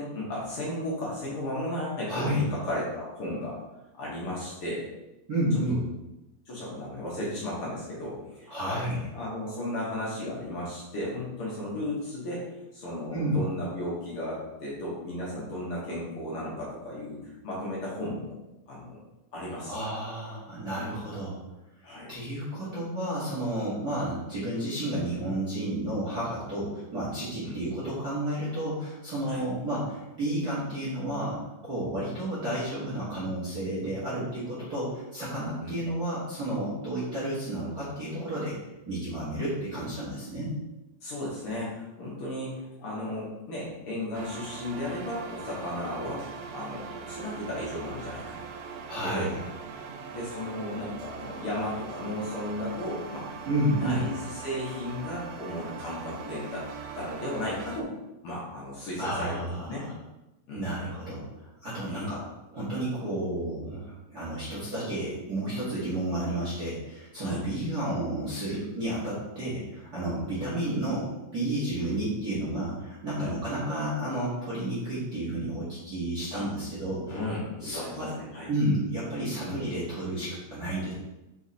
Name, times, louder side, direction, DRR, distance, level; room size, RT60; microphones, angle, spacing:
voice 1, 0.0-3.6 3.9-4.9 6.5-8.8 9.1-12.4 12.7-18.3 18.7-19.0 19.3-19.8 20.7-20.9 21.8-22.1 27.4-27.6 29.3-29.4 35.6-35.8 41.0-46.2 46.5-48.4 49.0-49.3 50.1-53.2 53.8-56.7 57.0-57.9 58.2-59.9 60.5-60.6 61.8-62.1 67.2-67.4 70.0-70.1 71.8-71.9 73.2-73.3 76.3-76.4 77.1-78.5 79.4-79.6, left 1 dB, 50° left, -6 dB, 1.8 m, -35 dB
voice 2, 2.1-2.4 5.3-5.8 8.5-9.0 13.1-13.4 19.7-21.4 22.1-31.4 31.6-38.5 38.9-40.6 48.8-49.4 53.4-54.0 59.0-59.9 60.5-62.2 62.5-77.2 77.6-78.1 78.5-80.9, right 1 dB, 40° right, -9 dB, 1.5 m, -31 dB
sound 1, 44.1-57.8, right 6 dB, 80° right, 2.1 m, -41 dB
6.0 x 4.1 x 4.2 m, 0.96 s
omnidirectional pair, 4.3 m